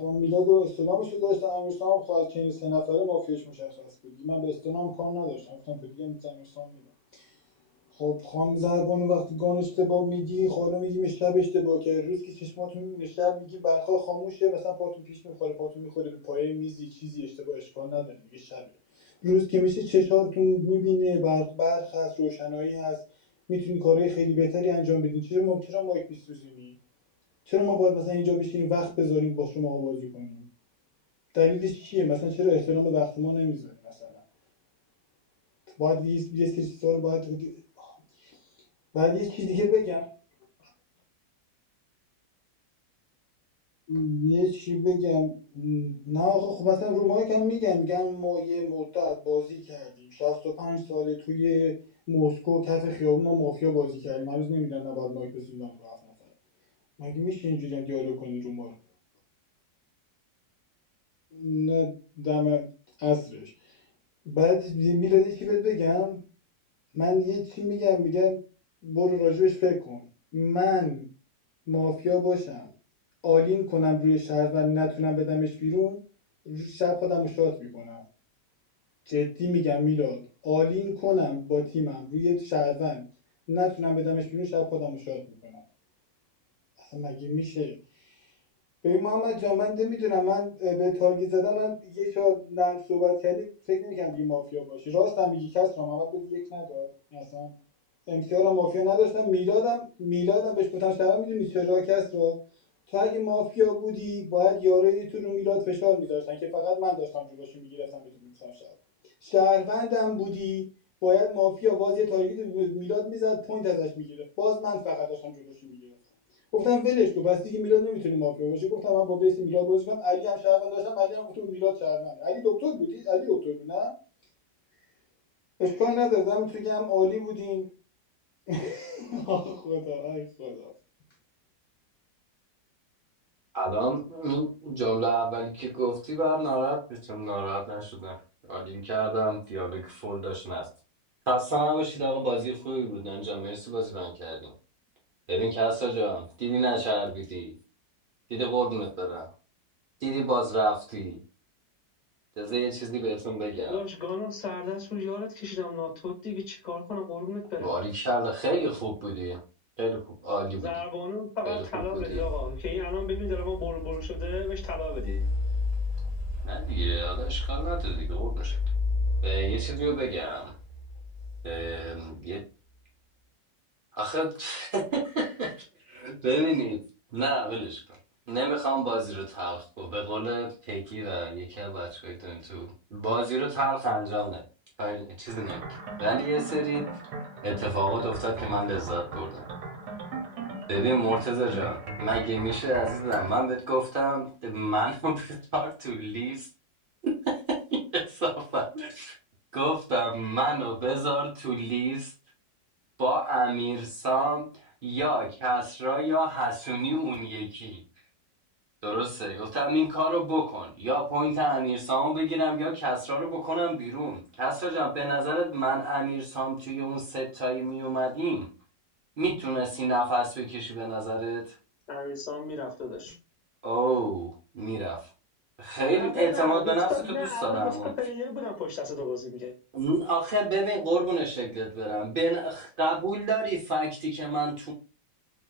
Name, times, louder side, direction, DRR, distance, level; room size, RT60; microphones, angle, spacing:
voice 1, 0.0-6.8 7.1-7.3 7.9-18.6 19.2-23.0 23.5-26.7 27.5-30.5 31.3-34.2 35.8-37.9 38.2-38.3 38.9-40.0 43.9-51.7 52.1-56.1 57.0-58.7 61.3-62.7 63.0-63.5 64.3-66.2 66.9-68.4 68.8-70.0 70.3-71.0 71.7-72.7 73.2-76.0 76.5-78.0 79.1-83.0 83.5-85.6 86.8-87.8 88.8-96.9 97.1-97.5 98.1-102.4 102.9-108.7 109.2-110.6 111.0-115.9 116.5-123.9 125.6-127.7 128.5-130.7, left 5 dB, 65° left, -1 dB, 0.9 m, -26 dB
voice 2, 133.5-138.1 138.5-140.7 141.3-144.5 145.3-147.5 148.3-149.3 150.0-151.2 152.4-153.8 157.6-159.4 159.8-160.7 161.4-161.6 161.9-162.2 166.4-168.6 169.2-170.5 171.4-172.4 173.9-175.5 175.9-176.8 177.1-177.8 178.3-184.4 184.8-185.6 186.0-186.9 187.4-189.4 190.7-196.5 197.0-197.3 197.9-199.1 199.5-202.1 203.0-204.5 204.8-207.8 208.8-218.5 219.2-221.4 223.6-224.3 224.5-225.1 225.6-226.9 227.4-227.9 229.7-234.7, right 2 dB, 85° right, -2 dB, 0.4 m, -29 dB
voice 3, 153.6-157.7 160.6-165.2 221.9-223.1 225.9-229.5, left 5 dB, 30° left, 1 dB, 0.8 m, -34 dB
sound 1, 161.6-172.4, left 1 dB, 30° right, 1.6 m, -32 dB
sound 2, 185.3-193.4, right 3 dB, 70° right, 1.3 m, -37 dB
3.5 x 2.9 x 2.2 m, 0.34 s
omnidirectional pair, 1.9 m